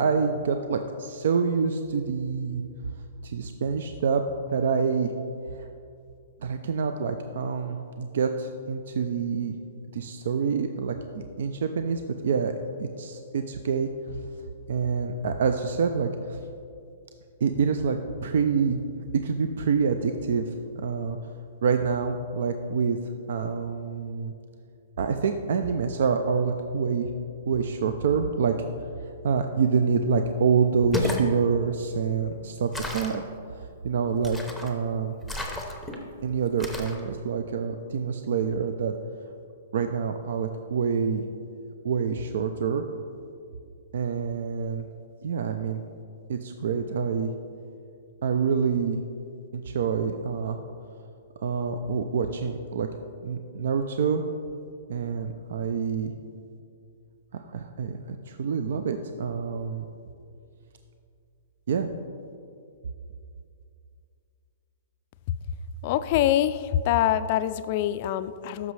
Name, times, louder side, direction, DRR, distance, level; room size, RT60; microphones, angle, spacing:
voice 1, 0.0-2.6 2.9-4.2 4.5-5.1 5.5-5.7 6.4-9.5 9.9-12.5 12.8-13.9 14.7-16.4 17.4-18.8 19.2-20.5 20.8-21.2 21.6-23.0 23.3-24.3 25.0-27.1 27.5-28.6 29.0-33.2 33.5-35.1 36.2-38.9 39.7-41.2 41.8-42.8 43.9-44.9 45.2-45.8 46.3-47.3 48.2-49.0 49.5-50.6 51.4-52.9 53.2-54.2 54.9-56.1 57.3-59.8 61.7-61.9, right 6 dB, 65° right, 7 dB, 0.4 m, -27 dB
sound 1, 30.8-31.3 32.7-33.2 34.2-34.7 35.3-36.0 36.6-37.0, left 1 dB, ahead, 0.7 m, -32 dB
voice 2, 65.8-68.7, left 12 dB, 40° left, 13 dB, 0.3 m, -24 dB
13.5 x 6.0 x 3.2 m, 2.5 s
hypercardioid pair, 160°, 0 cm